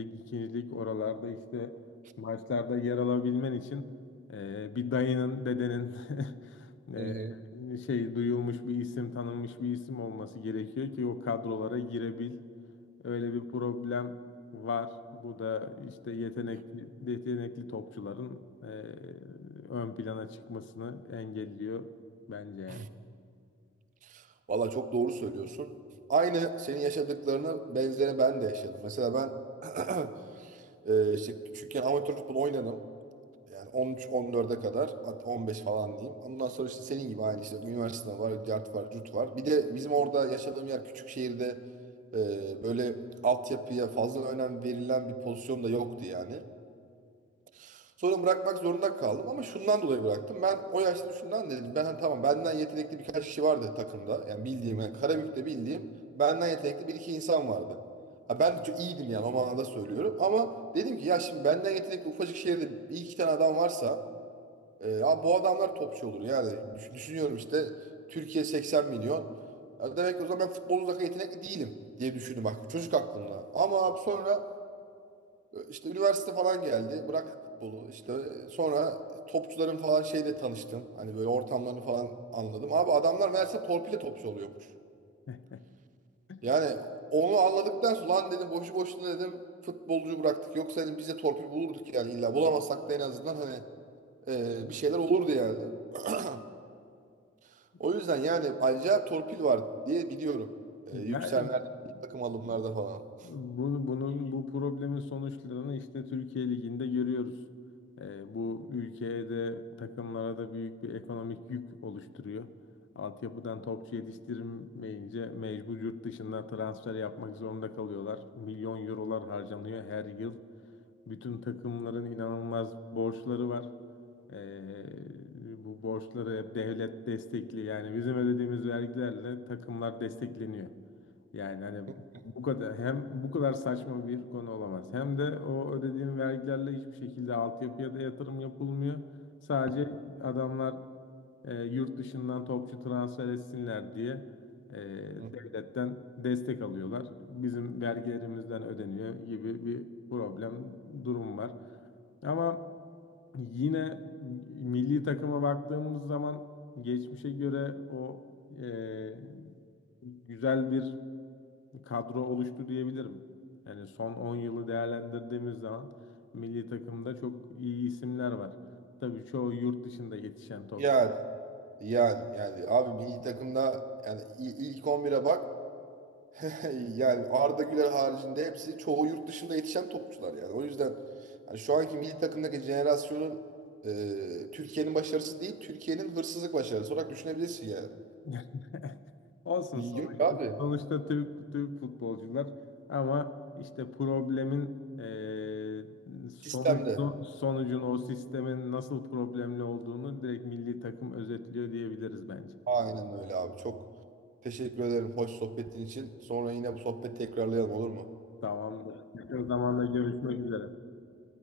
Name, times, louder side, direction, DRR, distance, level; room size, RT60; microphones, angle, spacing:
voice 1, 0.0-1.8 2.2-3.9 4.3-12.4 13.0-14.2 14.5-21.9 22.3-22.8 85.3-85.6 86.3-86.4 100.9-101.5 103.2-107.4 108.0-112.5 113.0-120.4 121.1-123.7 124.3-130.7 131.3-139.1 139.5-140.8 141.4-144.2 144.7-151.6 152.2-152.6 153.3-156.5 156.8-158.2 158.5-159.5 160.0-161.0 161.7-163.2 163.7-165.9 166.3-168.6 169.0-170.8 188.2-189.0 189.5-190.2 190.6-192.6 192.9-202.5 208.4-210.7, left 5 dB, 70° left, 14 dB, 0.4 m, -35 dB
voice 2, 7.0-7.4 22.7-22.9 24.5-25.7 26.1-29.3 29.6-30.1 30.8-32.8 33.5-41.6 42.1-43.0 43.2-46.4 47.6-55.8 56.2-57.8 58.3-64.0 64.8-67.7 68.1-69.3 69.8-71.7 72.0-74.4 75.5-77.3 77.6-79.0 79.3-84.5 86.4-93.6 94.3-96.4 97.8-100.5 100.9-101.6 102.0-103.0 145.2-145.3 170.8-171.1 171.8-175.4 176.4-181.0 181.5-183.4 183.8-187.9 189.7-190.6 196.4-197.0 202.7-203.8 204.4-208.1, right 4 dB, 45° right, 12 dB, 0.4 m, -30 dB
11.5 x 8.9 x 4.9 m, 2.3 s
head